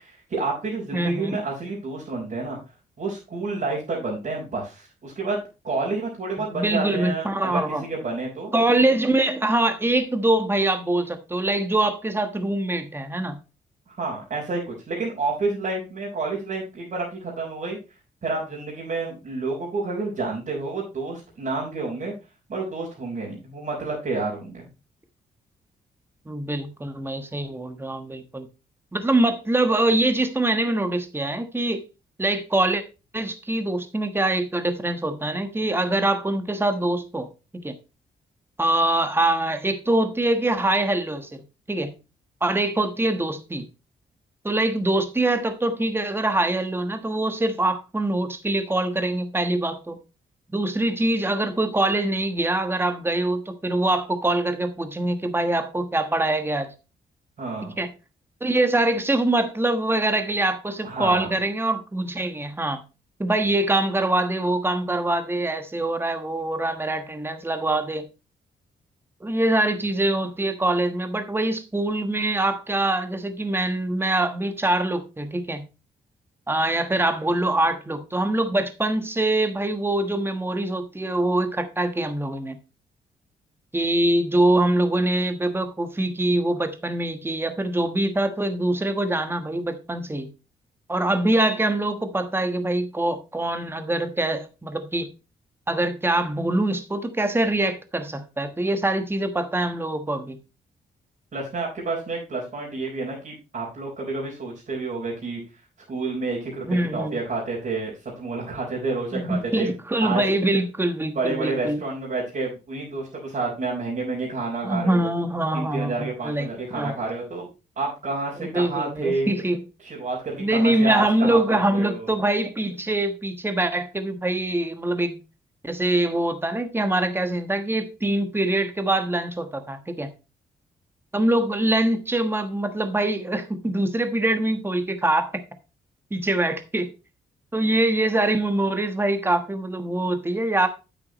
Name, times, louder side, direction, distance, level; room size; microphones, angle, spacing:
voice 1, 0.0-2.6 3.0-5.4 5.6-8.5 13.9-17.8 18.2-22.1 22.5-24.7 57.4-57.8 60.8-61.3 101.3-105.4 105.9-109.7 110.0-110.2 111.1-115.1 115.5-117.5 117.8-119.3 119.8-122.1, right 3 dB, 55° right, 4.4 m, -29 dB
voice 2, 0.9-1.4 6.4-7.8 8.5-13.4 26.3-28.5 28.9-31.8 32.2-32.8 33.1-37.3 37.6-37.7 38.6-41.9 42.4-43.7 44.4-50.0 50.5-56.7 57.8-57.9 58.4-62.8 63.2-68.1 69.2-75.7 76.5-82.6 83.7-90.3 90.9-95.1 95.7-100.4 106.6-107.2 109.1-111.8 114.6-116.5 116.7-117.0 118.4-119.6 120.4-125.2 125.6-130.1 131.1-135.4 136.1-136.9 137.5-140.7, right 1 dB, 15° right, 1.2 m, -24 dB
9.1 x 8.2 x 3.1 m
cardioid pair, 75°, 17 cm